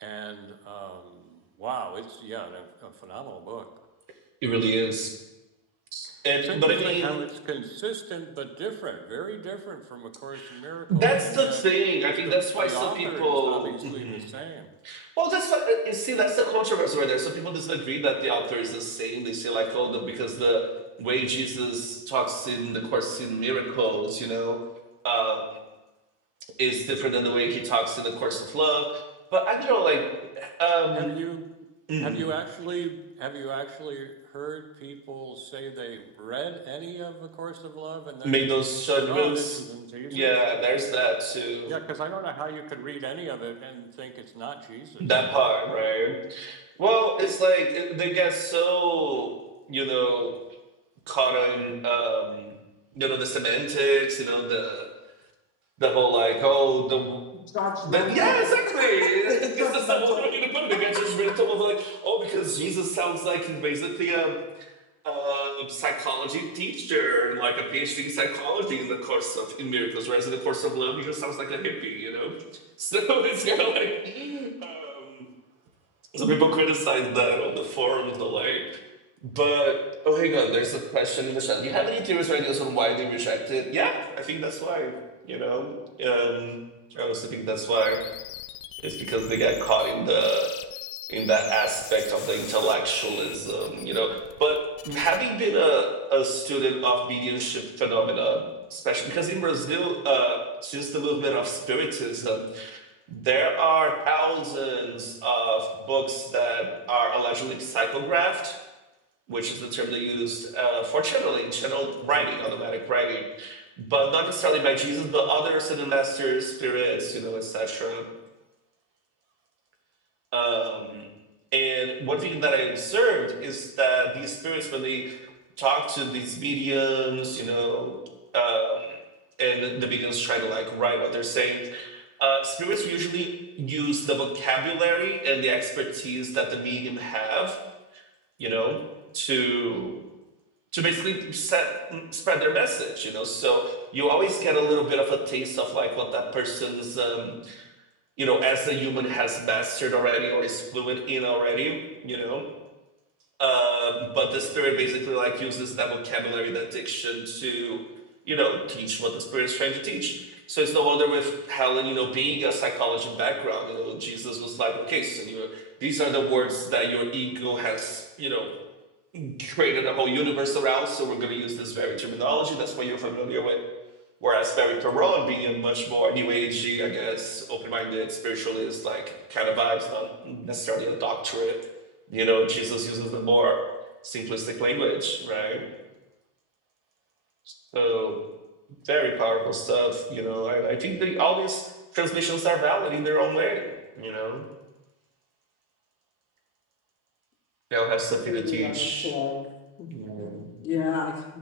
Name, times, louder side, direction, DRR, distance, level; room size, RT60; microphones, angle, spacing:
voice 1, 0.0-3.7 6.3-11.6 12.3-12.4 12.6-14.7 30.9-31.5 32.0-38.5 39.0-40.3 41.7-45.1, right 7 dB, 25° right, 10 dB, 0.3 m, -35 dB
voice 2, 4.4-5.1 5.9-7.2 10.3-10.6 10.9-14.3 14.8-20.7 21.0-24.6 25.0-25.5 26.6-29.0 29.3-30.0 30.4-31.1 31.9-32.2 38.2-39.6 40.1-41.7 45.0-49.3 49.7-50.3 51.1-52.5 53.0-54.9 55.8-57.2 57.9-64.7 65.0-72.3 72.8-75.3 76.1-78.6 79.2-84.9 85.3-85.7 86.0-86.6 86.9-88.0 88.8-90.5 91.1-98.4 98.7-102.8 103.1-108.6 109.3-118.1 120.3-121.1 121.5-125.3 125.6-127.9 128.3-129.0 129.4-133.3 133.6-137.6 137.9-138.0 138.4-138.8 139.1-140.0 140.7-147.6 148.2-152.4 153.4-157.8 158.3-160.2 160.5-168.5 169.1-173.6 174.2-179.0 179.3-181.6 182.1-183.6 184.0-185.7 187.7-188.2 188.8-193.7 194.0-194.4 197.7-199.1 199.9-200.5, right 3 dB, 50° right, 5 dB, 2.0 m, -26 dB
voice 3, 57.5-58.5 58.8-60.2 198.3-199.5 199.8-201.4, left 6 dB, 25° left, -6 dB, 2.8 m, -30 dB
sound 1, 87.8-89.9 90.2-95.2, left 14 dB, 45° left, 0.7 m, -40 dB
12.5 x 5.4 x 9.0 m, 1.0 s
cardioid pair, 175°, 49 cm